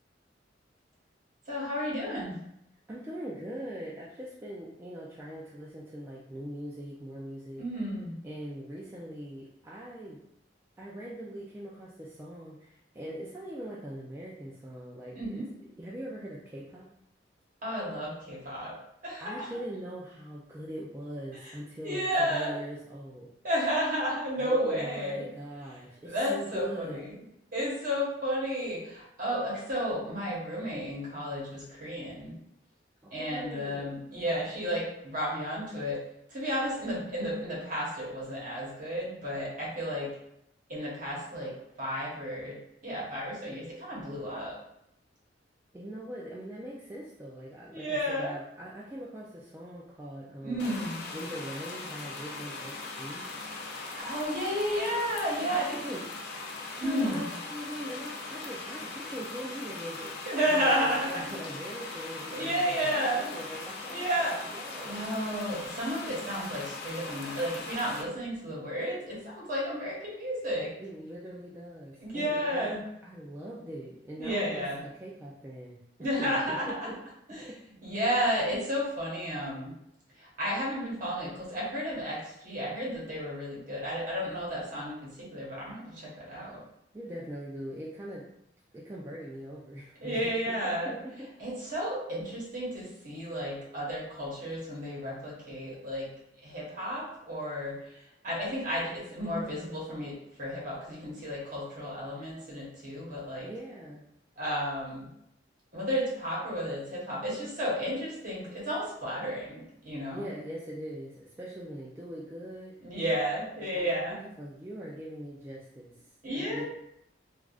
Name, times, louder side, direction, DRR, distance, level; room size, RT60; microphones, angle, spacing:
voice 1, 1.5-2.4 7.6-8.2 15.1-15.5 17.6-18.7 19.0-19.5 21.8-22.5 23.4-25.3 26.0-27.1 27.5-32.3 33.1-36.0 36.3-40.1 40.7-41.5 41.8-42.6 42.8-44.6 47.7-48.3 50.4-51.0 53.9-55.8 56.8-57.2 60.3-61.2 62.3-63.3 63.9-64.3 64.9-70.7 72.0-72.8 74.2-74.8 76.0-76.9 77.3-77.5 77.8-79.7 80.2-86.6 90.0-90.9 91.4-96.1 96.4-103.5 104.4-105.1 105.7-110.3 112.8-114.2 116.2-116.6, equal, 50° right, -5 dB, 1.1 m, -32 dB
voice 2, 2.9-7.6 8.2-10.2 10.8-16.9 19.2-23.3 24.4-27.1 33.0-33.9 45.7-50.7 51.1-53.3 55.5-56.0 56.8-60.2 60.5-65.0 70.8-72.7 73.0-75.8 76.2-77.0 77.5-77.6 78.0-78.2 86.9-88.3 88.7-90.6 90.9-91.3 103.4-104.0 110.1-112.7 113.6-115.9 116.4-116.6, equal, 15° right, -5 dB, 0.3 m, -41 dB
sound 1, 50.6-68.0, left 3 dB, 60° left, 0.5 m, -40 dB
3.4 x 2.4 x 2.4 m, 0.77 s
head